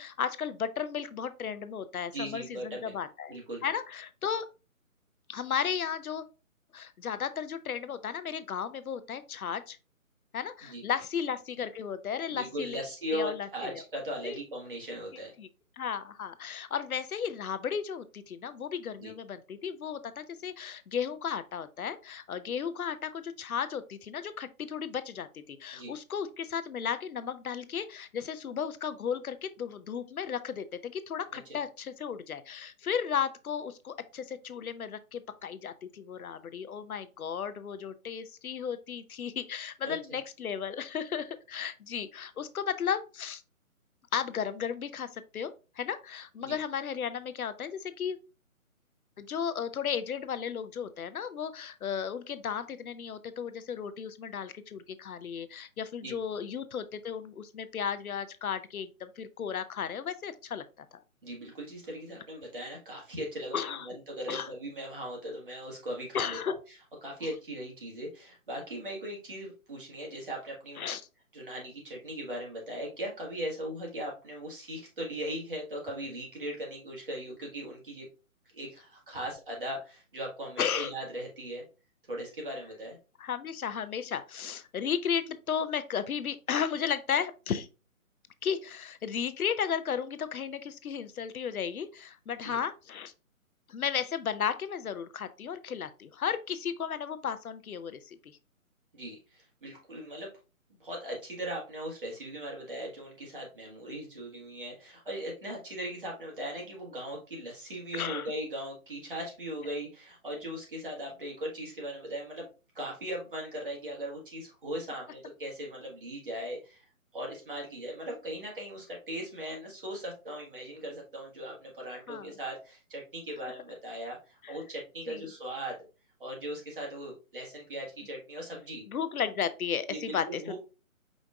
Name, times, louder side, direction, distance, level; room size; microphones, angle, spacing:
voice 1, 0.0-3.4 3.6-4.5 5.3-6.2 6.7-9.8 10.3-12.8 13.1-13.8 14.2-14.4 15.4-15.5 15.8-43.4 44.1-48.2 49.2-61.0 63.5-63.9 64.3-64.5 66.1-66.6 67.2-67.3 70.8-71.0 80.6-80.9 83.2-87.7 88.4-93.1 93.7-98.4 107.9-108.3 122.1-122.3 124.4-124.6 125.1-125.3 128.9-130.6, left 7 dB, 75° left, 0.6 m, -34 dB
voice 2, 2.1-2.9 3.3-3.7 10.6-10.8 12.3-15.3 19.0-19.1 25.7-25.9 31.5-31.6 39.8-40.2 46.4-46.6 56.0-56.2 61.2-63.6 63.8-66.4 67.0-70.9 71.3-78.1 78.5-81.6 82.1-83.0 92.4-92.6 98.9-100.3 100.8-112.5 112.7-116.8 117.1-125.8 126.2-128.8 129.9-130.6, equal, 40° right, 1.7 m, -39 dB
5.0 x 3.9 x 2.4 m
hypercardioid pair, 175°, 43 cm